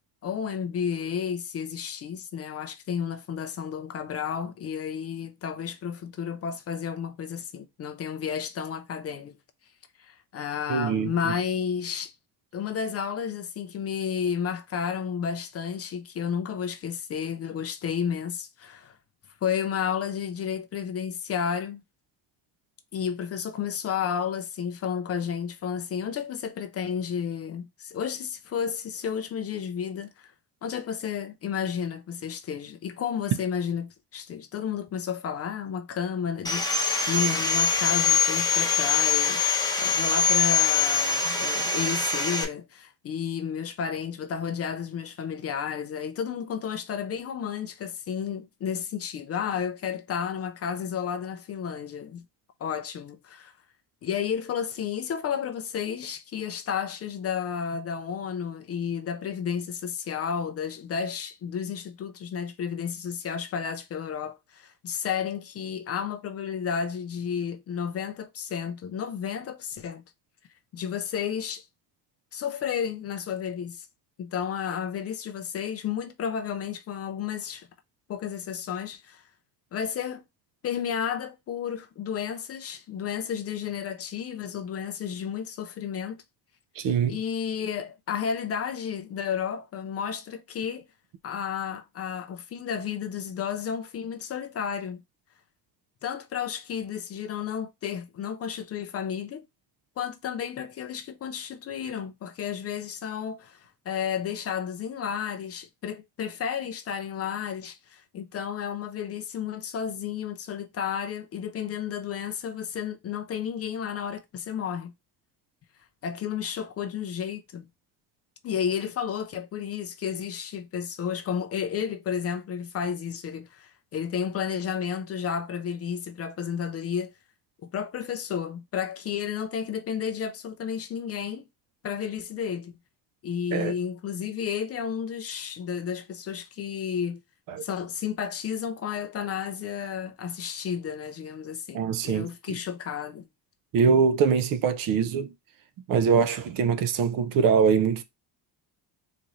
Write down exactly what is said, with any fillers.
Ou um M B A, se existisse, né? Eu acho que tem um na Fundação Dom Cabral, e aí talvez para o futuro eu possa fazer alguma coisa assim. Não tem um viés tão acadêmico. Ah, Entendi. mas uma das aulas assim que me marcaram bastante, que eu nunca vou esquecer, eu gostei imenso, foi uma aula de direito previdenciário. E o professor começou a aula assim, falando com a gente, falando assim, onde é que você pretende, hoje se fosse seu último dia de vida, onde é que você imagina que você esteja? E como você imagina que esteja? Todo mundo começou a falar, ah, uma cama, né, de, numa, numa casa de frente pra praia, vou lá pra Ericeira, e meus parentes, vou estar rodeada dos meus familiares. Aí todo mundo contou uma história bem romântica, assim, nesse sentido. Ah, eu quero estar numa casa isolada na Finlândia. Ótimo. E aí ele falou assim: e se eu falar para vocês que as taxas da, da ONU e da Previdência Social, das, das, dos institutos, né, de Previdência Social espalhados pela Europa, disserem que há uma probabilidade de noventa por cento, noventa por cento de vocês sofrerem na sua velhice. Então, a, a velhice de vocês, muito provavelmente, com algumas poucas exceções, vai ser permeada por doenças, doenças degenerativas ou doenças de muito sofrimento. Sim, E a realidade da Europa mostra que a, a, o fim da vida dos idosos é um fim muito solitário, tanto para os que decidiram não ter, não constituir família, quanto também para aqueles que constituíram, porque às vezes são é, deixados em lares, pre- preferem estar em lares. Então é uma velhice muito sozinha, muito solitária, e dependendo da doença, você não tem ninguém lá na hora que você morre. Aquilo me chocou de um jeito. E aí ele falou que é por isso que existe pessoas como e- ele, por exemplo, ele faz isso, ele, ele tem um planejamento já para velhice, para aposentadoria, o próprio professor, para que ele não tenha que depender de absolutamente ninguém para a velhice dele. E é, inclusive ele é um dos da- das pessoas que são- simpatizam com a eutanásia assistida, né, digamos assim. Eu assim, fiquei chocada. eu também simpatizo, mas eu acho que tem uma questão cultural aí muito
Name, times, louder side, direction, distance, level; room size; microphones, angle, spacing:
voice 1, 0.2-9.3 10.0-12.1 12.5-19.0 19.4-21.8 22.9-30.3 30.6-52.2 52.6-53.5 54.0-70.0 70.7-71.7 72.3-73.9 74.2-77.7 78.1-79.3 79.7-80.2 80.6-86.2 87.1-90.9 91.2-95.0 96.0-99.4 100.0-114.9 116.0-117.7 118.4-127.1 127.7-131.4 131.8-132.7 133.2-137.2 137.6-143.3, left 7 dB, 35° left, 0.4 m, -32 dB
voice 2, 10.7-11.3 86.8-87.2 133.5-133.7 137.5-137.6 141.7-142.3 143.7-145.3 145.9-148.0, right 6 dB, 50° right, 0.5 m, -23 dB
Sawing, 36.4-42.4, left 5 dB, 10° left, 0.7 m, -24 dB
4.0 x 2.5 x 2.9 m
cardioid pair, 140°, 43 cm